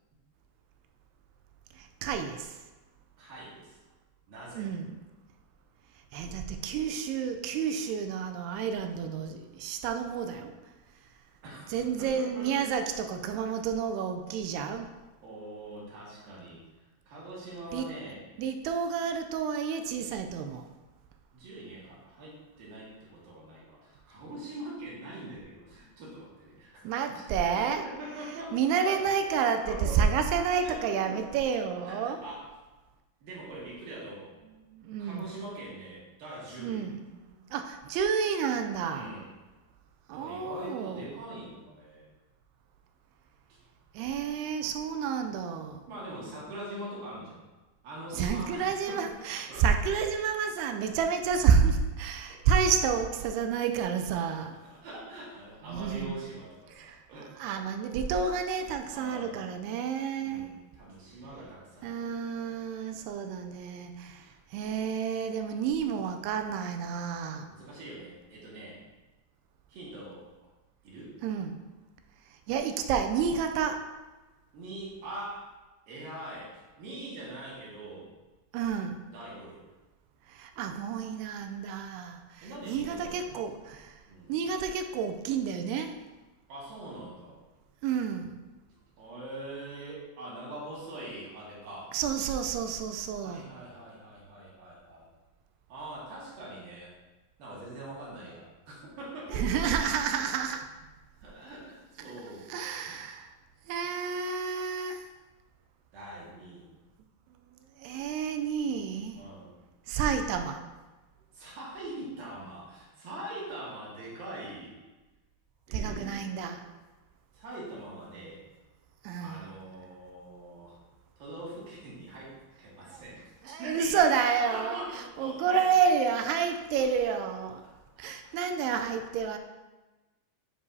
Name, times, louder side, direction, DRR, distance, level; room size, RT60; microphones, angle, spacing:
voice 1, 1.8-2.6 4.6-4.9 6.1-10.5 11.7-14.9 17.7-17.9 18.4-20.7 26.8-27.8 28.5-32.2 34.7-35.3 36.6-39.1 40.1-41.0 43.9-45.8 48.1-54.6 55.7-56.2 56.8-57.0 57.4-60.5 61.8-64.3 64.5-67.5 71.2-71.6 72.5-73.8 78.5-79.0 80.3-83.9 84.3-85.9 87.8-88.4 91.9-93.4 99.4-100.7 102.5-103.3 103.7-105.1 107.8-109.2 109.9-110.6 115.7-116.7 119.0-119.4 122.9-123.0 123.4-124.8 125.2-127.6 128.0-129.4, right 7 dB, 85° right, 7 dB, 2.4 m, -30 dB
voice 2, 3.2-3.8 4.3-4.7 11.4-12.5 15.2-16.6 17.1-18.2 21.3-26.7 27.1-30.0 30.6-31.2 31.8-32.5 33.2-34.3 35.0-36.8 38.9-39.3 40.1-42.0 45.9-47.4 47.8-49.1 49.5-49.6 52.2-52.3 54.3-54.4 54.6-57.6 58.9-59.4 60.2-63.2 64.2-64.3 67.5-68.8 69.7-70.3 70.8-71.2 74.5-75.5 75.9-78.1 79.1-79.6 82.4-83.4 84.1-84.4 86.5-87.4 89.0-91.9 93.2-95.1 95.7-96.9 97.4-100.2 101.2-102.5 102.8-103.0 105.9-106.7 109.1-109.6 111.3-114.8 115.7-116.2 117.3-118.4 119.2-120.8 121.2-124.0 124.5-125.6, right 1 dB, 65° right, -6 dB, 3.3 m, -43 dB
9.9 x 4.8 x 2.7 m, 1.2 s
omnidirectional pair, 4.8 m